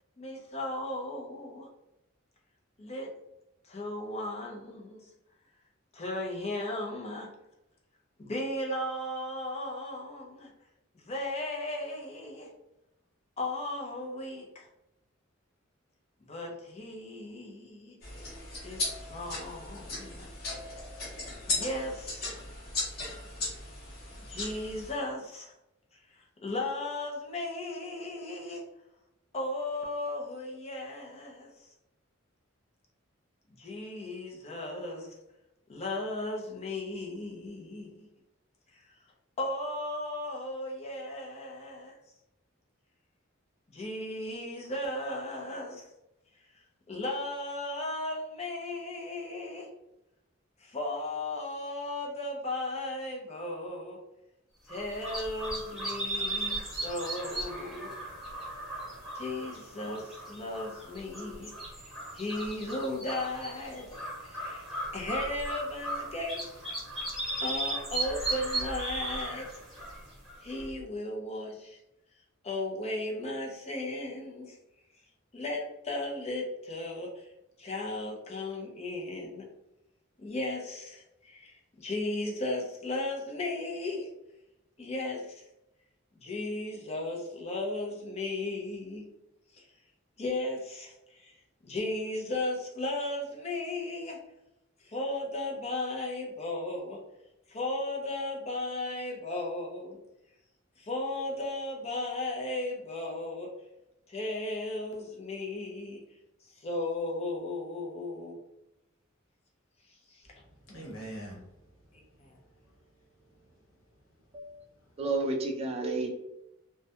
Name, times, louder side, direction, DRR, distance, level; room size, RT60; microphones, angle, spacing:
voice 1, 0.2-1.7 2.8-3.1 3.6-5.0 5.9-7.3 8.2-10.5 10.9-12.5 13.4-14.7 16.3-18.0 18.6-20.3 21.5-22.4 24.2-25.5 26.2-28.6 29.3-31.7 33.6-35.1 35.7-38.1 38.7-38.9 39.4-42.0 43.7-45.9 46.9-49.7 50.6-54.0 54.7-57.9 59.1-61.5 62.1-64.7 64.9-66.7 67.4-69.5 70.4-71.8 72.4-74.6 75.3-77.3 77.6-79.5 80.2-84.1 84.8-85.4 86.2-89.0 89.5-89.6 90.2-91.3 91.6-94.2 94.8-97.0 97.5-100.0 100.8-103.5 104.1-106.0 106.5-108.4 110.1-110.2 111.9-112.3, left 2 dB, 30° left, -1 dB, 0.5 m, -36 dB
sound 1, 18.0-24.9, left 2 dB, 50° left, 0.8 m, -37 dB
sound 2, 54.7-70.7, right 1 dB, ahead, 0.9 m, -37 dB
voice 2, 110.3-112.4 112.6-112.7 113.3-113.6 114.8-114.9, right 1 dB, 80° left, -3 dB, 1.0 m, -46 dB
voice 3, 115.0-116.1, right 2 dB, 30° right, 2 dB, 0.3 m, -31 dB
2.2 x 2.1 x 2.7 m, 0.90 s
head